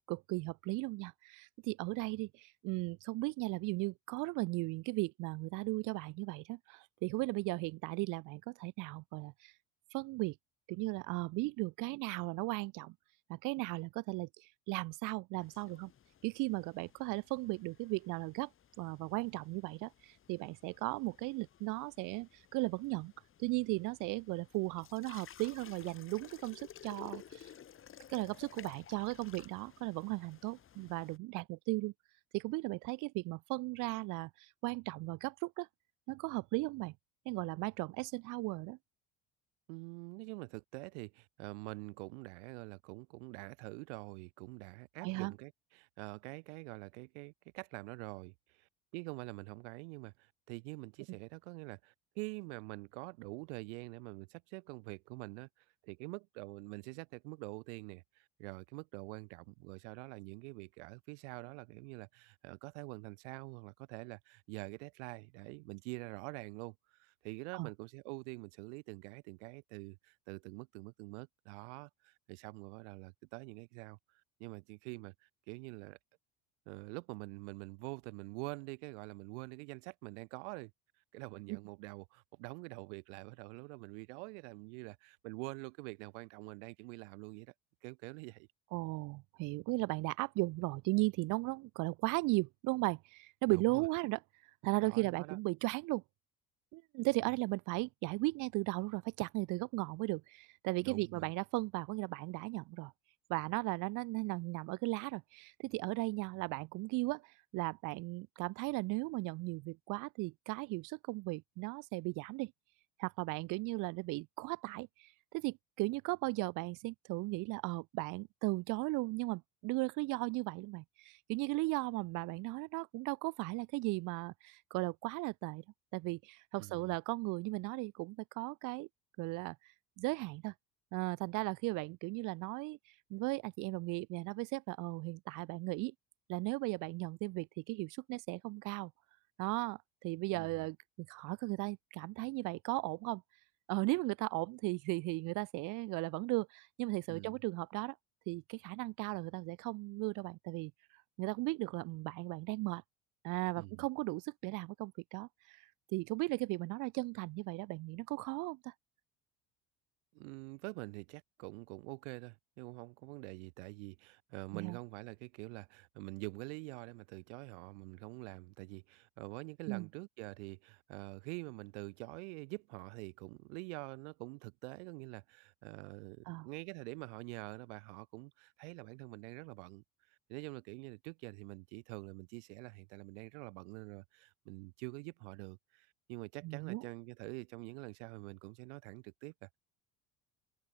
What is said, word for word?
cực kỳ hợp lý luôn nha. Thế thì ở đây đi, ừm, không biết nha là ví dụ như có rất là nhiều những cái việc mà người ta đưa cho bạn như vậy đó, thì không biết là bây giờ hiện tại đi là bạn có thể nào, gọi là, phân biệt, kiểu như là, ờ, biết được cái nào là nó quan trọng và cái nào là có thể là làm sau, làm sau được hông? Kiểu, khi mà, gọi, bạn có thể là phân biệt được cái việc nào là gấp và và quan trọng như vậy đó, thì bạn sẽ có một cái lịch nó sẽ cứ là vẫn nhận, tuy nhiên thì nó sẽ, gọi là, phù hợp hơn, nó hợp lý hơn và dành đúng cái công sức cho cái là công sức của bạn cho cái công việc đó, có là vẫn hoàn thành tốt và đúng đạt mục tiêu luôn. Thì không biết là bạn thấy cái việc mà phân ra là quan trọng và gấp rút đó, nó có hợp lý hông bạn? Cái, gọi là, ma trận Eisenhower đó. Ừm, nói chung là thực tế thì, ờ, mình cũng đã, gọi là, cũng cũng đã thử rồi, cũng đã Vậy áp hả? dụng cái, ờ, cái cái, gọi là, cái cái cái cách làm đó rồi, chứ không phải là mình hổng có ấy. Nhưng mà thì như mình chia Ừm, ừm. sẻ đó, có nghĩa là khi mà mình có đủ thời gian để mà mình sắp xếp công việc của mình á, thì cái mức độ mình mình sẽ xếp theo cái mức độ ưu tiên nè, rồi cái mức độ quan trọng, rồi sau đó là những cái việc ở phía sau đó là, kiểu như là, ờ, có thể hoàn thành sau hoặc là có thể là dời cái deadline, đấy, mình chia ra rõ ràng luôn. Thì cái đó Ờ. mình cũng sẽ ưu tiên mình xử lý từng cái, từng cái, từ từ từng mức, từng mức, từng mức, đó, rồi xong rồi bắt đầu là tới những cái sau. Nhưng mà chỉ khi mà, kiểu như là, ờ, lúc mà mình mình mình vô tình mình quên đi cái, gọi là, mình quên đi cái danh sách mình đang có đi, cái đầu mình Ừm. nhận một đầu một đống cái đầu việc lại, bắt đầu lúc đó mình bị rối, cái làm như là mình quên luôn cái việc nào quan trọng mình đang chuẩn bị làm luôn vậy đó, kiểu kiểu nó vậy. Ồ, hiểu, có nghĩa là bạn đã áp dụng rồi, tuy nhiên thì nó nó, gọi là, quá nhiều, đúng hông bạn? Nó bị Đúng lố rồi. quá rồi đó, thành ra đôi khi Đó, là bạn đó, đó. cũng bị choáng luôn. Ừm, thế thì ở đây là mình phải giải quyết ngay từ đầu luôn rồi, phải chặt ngay từ gốc ngọn mới được. Tại vì cái việc Đúng mà rồi. bạn đã phân vào có nghĩa là bạn đã nhận rồi và nó là nó nó nó nằm nằm ở cái lá rồi. Thế thì ở đây nha, là bạn cũng kêu á là bạn cảm thấy là nếu mà nhận nhiều việc quá thì cái hiệu suất công việc nó sẽ bị giảm đi, hoặc là bạn, kiểu như là, nó bị quá tải. Thế thì, kiểu như, có bao giờ bạn sẽ thử nghĩ là, ờ, bạn từ chối luôn nhưng mà đưa ra cái lý do như vậy luôn bạn? Kiểu như, cái lý do mà mà bạn nói đó nó cũng đâu có phải là cái gì mà, gọi là, quá là tệ đâu. Tại vì thật sự Ừm. là con người như mình nói đi, cũng phải có cái, gọi là, giới hạn thôi. Ờ, thành ra là khi mà bạn, kiểu như là, nói với anh chị em đồng nghiệp nè, nói với sếp là, ờ, hiện tại bạn nghĩ là nếu bây giờ bạn nhận thêm việc thì cái hiệu suất nó sẽ không cao. Đó, thì bây giờ, Ừm. ờ, hỏi coi người ta cảm thấy như vậy có ổn hông? Ờ, nếu mà người ta ổn thì thì thì người ta sẽ, gọi là, vẫn đưa, nhưng mà thiệt sự trong cái Ừm. trường hợp đó đó, thì cái khả năng cao là người ta sẽ không đưa đâu bạn. Tại vì người ta cũng biết được là, ừm, bạn bạn đang mệt, à, và cũng Ừm. không có đủ sức để làm cái công việc đó. Thì không biết là cái việc mà nói ra chân thành như vậy đó, bạn nghĩ nó có khó hông ta? Ừm, với mình thì chắc cũng cũng ô kê thôi, chứ cũng hông có vấn đề gì. Tại vì, ờ, Vậy mình hả? không phải là cái kiểu là, ờ, mình dùng cái lý do để mà từ chối họ mà mình không muốn làm. Tại vì, ờ, với những cái lần Ừm. trước giờ thì, ờ, khi mà mình từ chối giúp họ thì cũng lý do nó cũng thực tế. Có nghĩa là, ờ, Ờ. ngay cái thời điểm mà họ nhờ đó bạn, họ cũng thấy là bản thân mình đang rất là bận. Thì nói chung là, kiểu như là, trước giờ thì mình chỉ thường là mình chia sẻ là hiện tại là mình đang rất là bận nên là mình chưa có giúp họ được. Nhưng mà chắc chắn là Hiểu. trong cho thử thì trong những cái lần sau thì mình cũng sẽ nói thẳng trực tiếp à.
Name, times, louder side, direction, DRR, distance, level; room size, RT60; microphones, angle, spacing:
voice 1, 0.1-9.5 9.9-10.3 10.7-12.9 13.3-15.9 16.2-18.5 18.8-23.1 23.4-27.5 28.1-31.9 32.3-35.7 36.1-36.9 37.3-38.8 45.0-45.3 67.5-67.7 81.5-81.6 88.7-96.0 96.7-102.9 103.3-112.5 113.0-125.6 125.9-128.9 129.2-130.5 130.9-135.9 136.3-138.9 139.4-143.2 143.7-148.0 148.3-150.7 151.2-152.8 153.2-158.7 164.5-164.8 169.7-169.9 176.3-176.5 186.4-186.9, right 23 dB, 60° right, 0.8 m, -36 dB
sound 1, 15.4-31.2, left 9 dB, 35° left, 5.3 m, -56 dB
voice 2, 39.7-74.0 74.4-76.0 76.7-80.7 81.1-87.5 87.8-88.5 93.5-93.9 94.8-95.4 100.8-101.3 126.6-126.9 140.3-140.7 147.1-147.4 153.6-153.8 160.1-179.8 180.3-189.6, right 31 dB, 90° right, 1.1 m, -46 dB
open air
cardioid pair, 125°, 34 cm